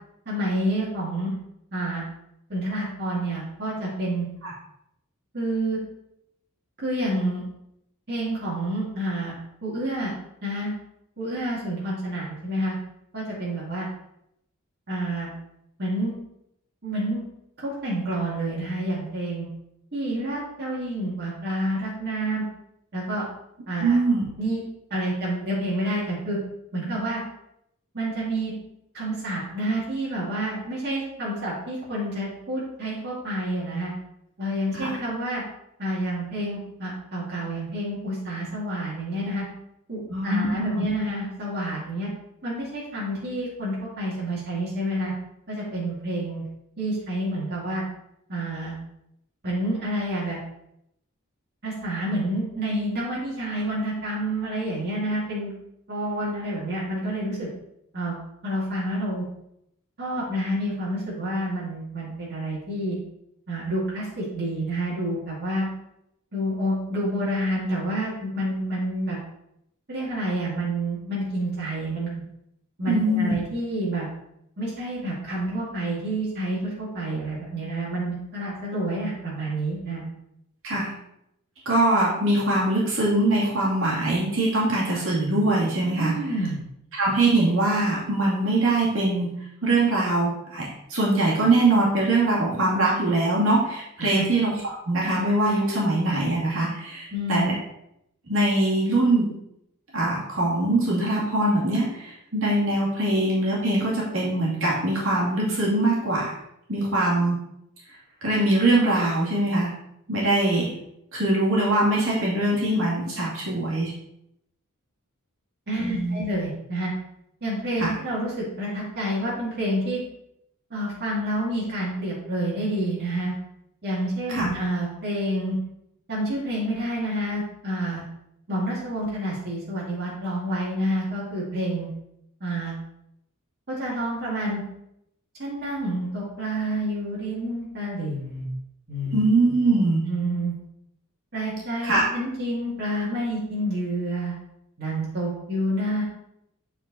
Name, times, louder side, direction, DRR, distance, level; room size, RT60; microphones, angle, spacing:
voice 1, 0.3-1.3 1.7-2.0 2.5-4.2 5.3-5.8 6.8-7.4 8.1-9.3 9.6-10.1 10.4-10.7 11.2-12.8 13.1-13.9 14.9-15.3 15.8-16.1 16.8-17.2 17.6-19.4 19.9-22.4 22.9-23.3 23.7-24.0 24.4-24.6 24.9-26.4 26.7-27.2 27.9-28.5 28.9-33.9 34.4-35.4 35.8-39.4 39.9-42.1 42.4-45.1 45.5-46.4 46.8-47.8 48.3-48.7 49.4-50.4 51.6-55.5 55.9-57.5 57.9-58.2 58.4-59.2 60.0-63.0 63.5-65.7 66.3-69.2 69.9-72.2 72.8-74.1 74.6-80.1 86.0-86.6 94.1-94.2 97.1-97.4 115.7-116.9 117.4-120.0 120.7-123.3 123.8-125.6 126.1-128.0 128.5-131.9 132.4-132.8 133.7-134.6 135.4-138.5 138.9-139.2 140.0-140.5 141.3-144.3 144.8-146.0, right 1 dB, 50° right, -7 dB, 2.2 m, -28 dB
voice 2, 23.8-24.2 34.7-34.9 40.1-40.9 72.9-73.3 80.6-80.9 81.7-86.1 87.0-89.3 89.6-97.5 98.3-99.3 99.9-106.3 106.7-107.4 108.2-109.7 110.1-110.7 111.1-113.9 115.8-116.2 117.8-117.9 124.3-124.5 139.1-140.0 141.8-142.0, right 2 dB, 65° right, -5 dB, 2.3 m, -22 dB
7.6 x 4.6 x 4.1 m, 0.78 s
head